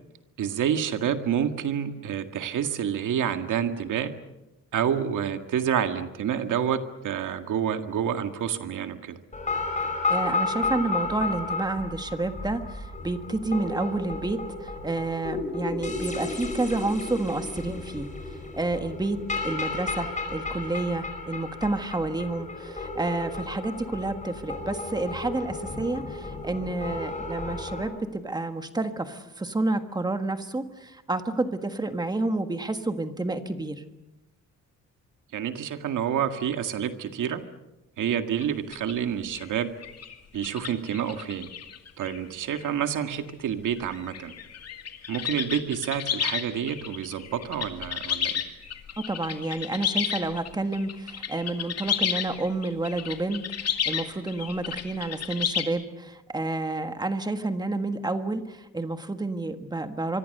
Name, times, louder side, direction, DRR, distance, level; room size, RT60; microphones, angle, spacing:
voice 1, 0.4-4.1 4.7-9.2 35.3-37.4 38.0-39.7 40.3-41.5 42.0-44.3 45.1-48.4, right 9 dB, 80° right, 7 dB, 2.0 m, -28 dB
trip fx, 9.3-27.8, left 3 dB, 25° left, 4.8 m, -33 dB
voice 2, 10.1-18.1 18.5-19.2 19.4-33.8 49.0-60.2, right 2 dB, 15° right, 8 dB, 1.5 m, -30 dB
sound 1, 38.4-38.5 38.7-38.9 39.3-42.2 42.5-42.7 43.3-43.4 43.8-55.6, left 8 dB, 55° left, 2.4 m, -32 dB
25.5 x 25.0 x 6.7 m, 0.95 s
wide cardioid pair, 175°, 31 cm